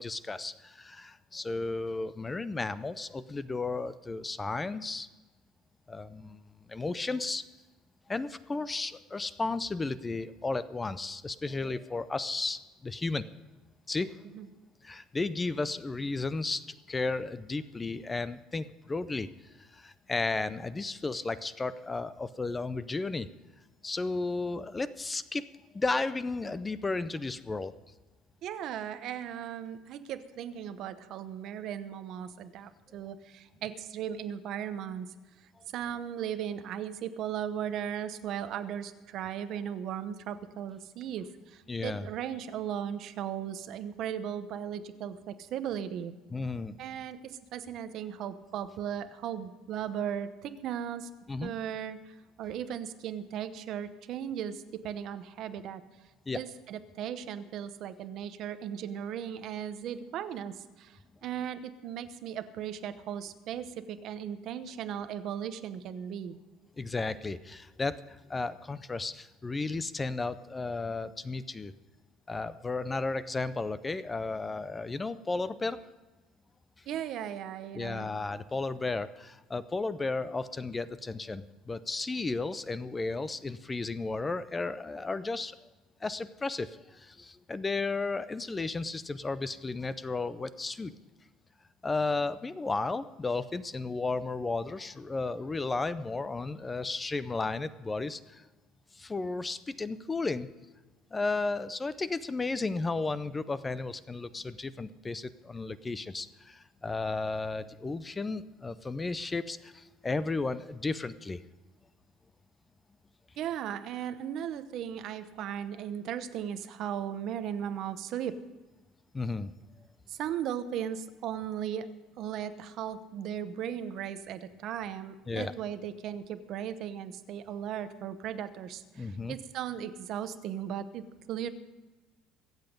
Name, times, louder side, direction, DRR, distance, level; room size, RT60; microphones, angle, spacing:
voice 1, 0.0-5.1 5.9-7.4 8.1-13.3 13.9-14.2 14.8-19.3 19.7-23.3 23.8-25.5 25.7-27.7 35.6-35.7 41.7-42.1 46.3-46.9 51.3-51.5 56.3-56.4 66.8-71.7 72.3-75.8 77.7-85.6 86.0-90.9 91.8-98.4 98.9-100.5 101.1-111.4 119.1-119.5 125.3-125.5 129.0-129.4, left 3 dB, 10° left, 15 dB, 0.4 m, -34 dB
voice 2, 28.4-46.1 46.8-51.1 51.4-55.8 56.3-66.4 76.9-78.1 113.4-118.4 120.1-121.9 122.2-131.5, right 9 dB, 45° right, 10 dB, 0.9 m, -37 dB
24.0 x 8.1 x 5.2 m, 1.2 s
cardioid pair, 170°, 0 cm